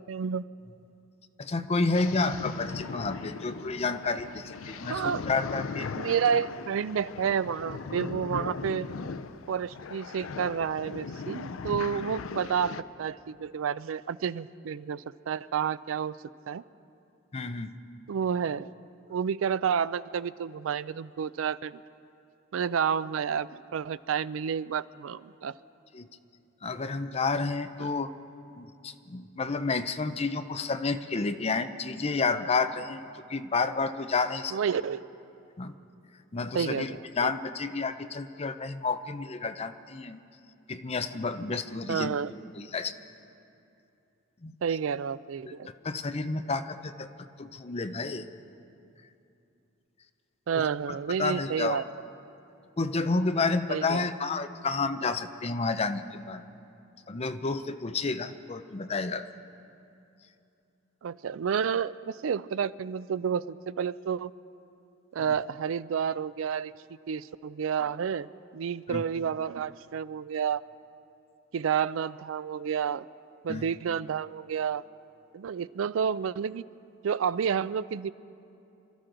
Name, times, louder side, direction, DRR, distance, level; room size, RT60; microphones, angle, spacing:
voice 1, 0.1-0.4 4.9-5.2 6.0-8.9 9.5-12.7 13.0-16.2 16.5-16.6 18.1-18.7 19.1-21.8 22.5-25.5 27.8-27.9 34.5-35.1 36.5-37.3 41.9-42.3 44.6-45.7 50.5-51.8 53.7-54.1 61.0-64.3 65.1-66.7 67.1-68.3 68.5-70.6 71.5-73.0 73.4-74.8 75.3-76.6 77.0-78.1, right 7 dB, 80° right, 17 dB, 0.4 m, -30 dB
voice 2, 1.4-5.9 17.3-17.7 25.9-26.1 26.6-28.1 28.5-34.6 35.6-35.7 36.3-40.2 40.7-42.2 42.5-42.9 44.4-44.5 45.5-47.1 47.4-48.3 50.6-50.7 51.1-51.8 52.8-56.4 57.1-59.3 68.9-69.0 73.5-73.6, left 3 dB, 30° left, 9 dB, 0.6 m, -30 dB
sound 1, 1.9-12.8, left 4 dB, 90° left, 0.5 m, -38 dB
27.0 x 13.0 x 3.9 m, 2.8 s
head